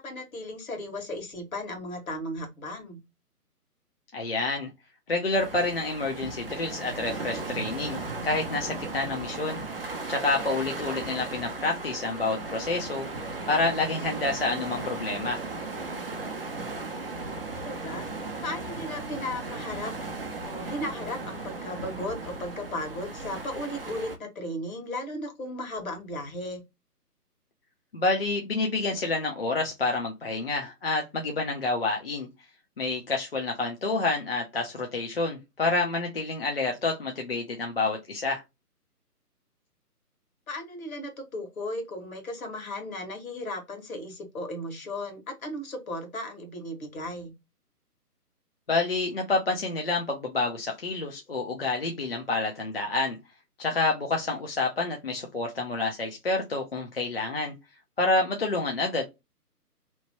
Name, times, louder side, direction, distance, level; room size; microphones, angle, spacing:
voice 1, 0.0-3.0 16.5-16.8 17.5-18.1 18.4-19.9 20.4-26.6 40.5-47.3, left 1 dB, 60° left, 1.4 m, -36 dB
voice 2, 4.1-4.7 5.1-9.6 10.1-13.1 13.5-15.4 27.9-32.3 32.8-38.4 48.7-53.2 53.6-57.5 58.0-59.1, left 3 dB, 40° left, 0.5 m, -28 dB
sound 1, 5.3-24.2, right 3 dB, 40° right, 0.5 m, -36 dB
2.9 x 2.1 x 2.8 m
figure-of-eight pair, 145°, 47 cm